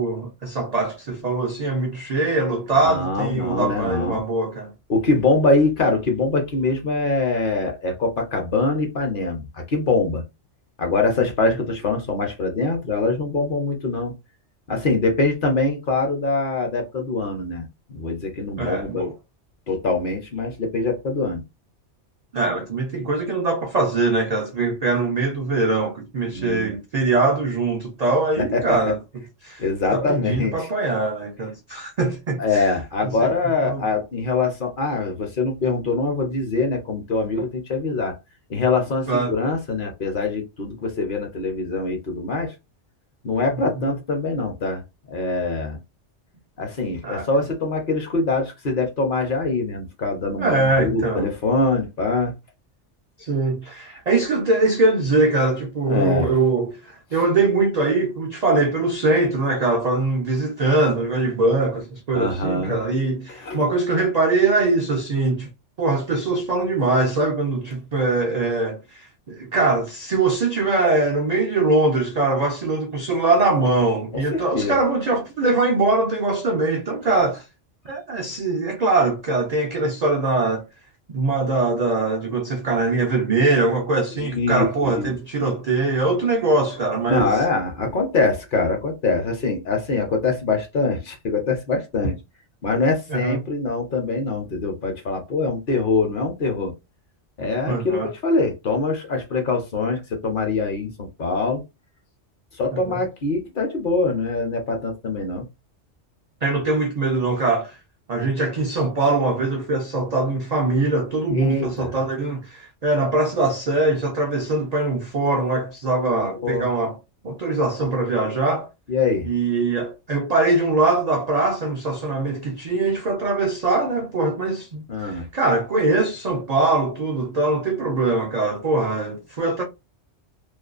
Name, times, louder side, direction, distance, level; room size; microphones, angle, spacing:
voice 1, 0.0-4.7 11.5-11.6 18.6-19.1 22.3-29.0 29.4-29.6 29.9-32.7 33.0-33.3 33.6-33.8 39.1-39.3 43.5-43.9 47.0-47.3 50.4-51.3 53.2-65.5 65.8-77.4 77.9-80.7 81.1-87.4 93.1-93.4 97.7-98.1 102.9-103.0 106.4-107.8 108.1-117.0 117.2-118.7 119.2-129.6, right 3 dB, 60° right, 0.4 m, -22 dB
voice 2, 2.8-4.2 4.9-10.2 10.8-14.1 14.7-19.1 19.7-21.4 26.3-26.7 28.4-28.8 29.6-30.7 32.4-38.2 38.5-42.5 43.2-44.8 45.1-45.8 46.6-52.3 55.9-56.3 62.1-62.8 63.4-63.6 74.1-74.8 84.1-85.1 87.1-92.2 92.6-96.7 97.4-101.6 102.6-105.4 111.3-111.9 116.2-116.7 118.9-119.3 124.9-125.2, left 3 dB, 50° left, 0.8 m, -23 dB
2.5 x 2.2 x 2.3 m
omnidirectional pair, 1.2 m